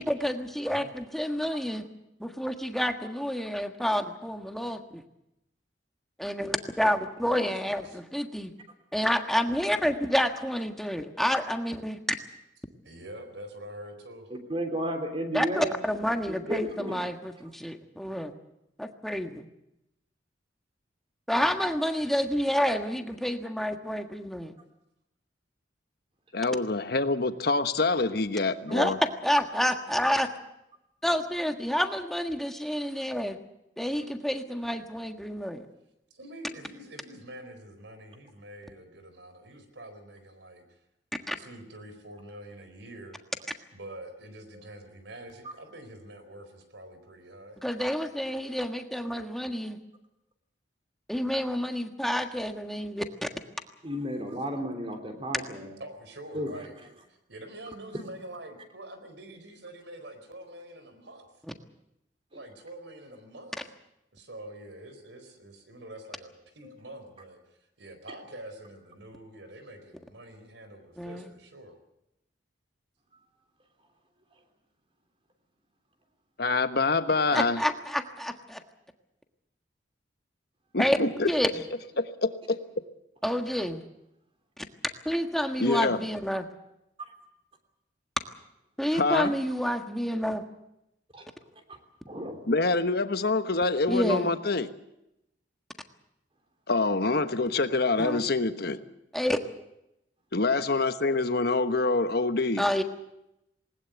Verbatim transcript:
Because if she asked for ten million before she got the lawyer and filed a formal lawsuit, and then she got the lawyer and asked for fifty, and I, I'm hearing she got twenty-three. I, I mean, yeah, that's what I heard too. So you ain't gonna have an N D A. That's a lot of money to pay somebody for some shit. For real, that's crazy. So how much money does he have if he can pay somebody twenty-three million? That was a hell of a tossed salad he got. No, seriously, how much money does Shannon have that he can pay somebody twenty-three million? I mean, if, if this man is his money, he's made a good amount. He was probably making like two, three, four million a year, but it just depends if he manages. I think his net worth is probably pretty high. Because they were saying he didn't make that much money. He made more money podcasting than he did. He made a lot of money off that podcast. Oh, for sure. Ooh. Like, yeah, them young dudes are making like, well, I think D D G said he made like twelve million in a month. Like twelve million in a month. So yeah, it's it's it's even though that's like a peak month, but yeah, podcasting is the new, yeah, they make money hand over fist for sure. Bye bye bye. Hey kid. O G, please tell me you yeah. watch B M F. Please huh? tell me you watch B M F. They had a new episode? Because it wasn't yeah. on my thing. Oh, I'm going to have to go check it out. I haven't seen it then. Hey. The last one I seen is when old girl O D. Oh, yeah.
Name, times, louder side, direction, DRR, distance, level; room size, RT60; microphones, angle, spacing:
voice 1, 0.1-1.8 2.2-5.0 6.2-8.5 8.9-12.0 15.3-18.3 18.8-19.5 21.3-24.5 28.7-28.9 29.2-30.3 31.0-33.4 33.8-35.7 41.3-41.4 47.6-49.8 51.1-53.3 71.0-71.3 77.3-78.6 80.8-81.0 81.2-81.5 83.2-83.8 84.6-84.7 85.0-86.5 88.8-90.4 93.9-94.3 98.0-98.2 99.1-99.4 102.6-102.8, equal, ahead, 5 dB, 1.5 m, -29 dB
voice 2, 7.2-8.0 12.8-14.3 36.1-40.8 41.4-43.2 43.7-47.6 55.8-61.3 62.3-63.6 64.1-71.7, right 1 dB, 75° right, 8 dB, 4.4 m, -46 dB
voice 3, 14.5-15.8 16.3-17.1 35.7-35.8 45.4-45.5 53.8-55.7 56.3-56.5 57.9-58.0 66.6-66.7 91.1-91.2 91.7-91.8 92.0-92.5, right 1 dB, 30° right, 5 dB, 3.2 m, -33 dB
voice 4, 26.3-29.0 76.4-77.6 80.7-81.3 82.0-82.6 85.6-86.0 88.9-89.3 92.5-94.7 96.7-98.8 100.3-102.6, left 3 dB, 60° left, 10 dB, 1.2 m, -26 dB
20.0 x 19.5 x 8.1 m, 0.85 s
head